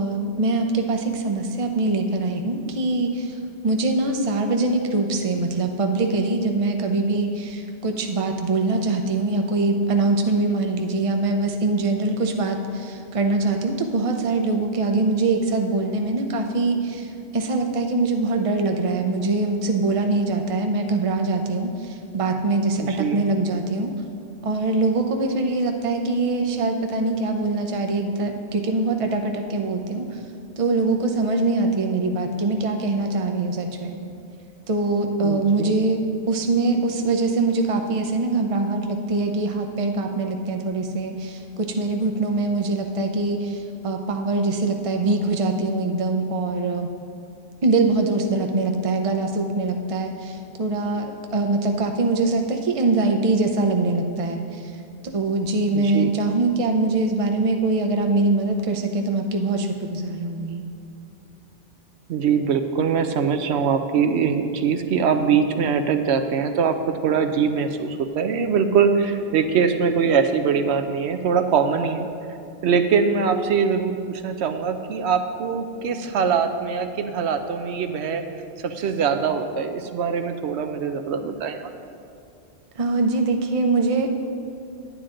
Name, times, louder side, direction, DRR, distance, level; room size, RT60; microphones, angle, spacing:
voice 1, 0.0-3.4 3.6-23.9 24.4-30.2 30.6-34.0 34.7-46.9 47.6-54.7 55.0-60.6 82.8-84.1, right 3 dB, 35° right, 4 dB, 0.7 m, -23 dB
voice 2, 22.8-23.2 35.2-35.8 55.7-56.1 62.1-66.8 67.0-72.1 72.6-78.2 78.6-81.7, right 6 dB, 80° right, 8 dB, 0.9 m, -22 dB
10.0 x 9.7 x 3.8 m, 2.5 s
omnidirectional pair, 1.1 m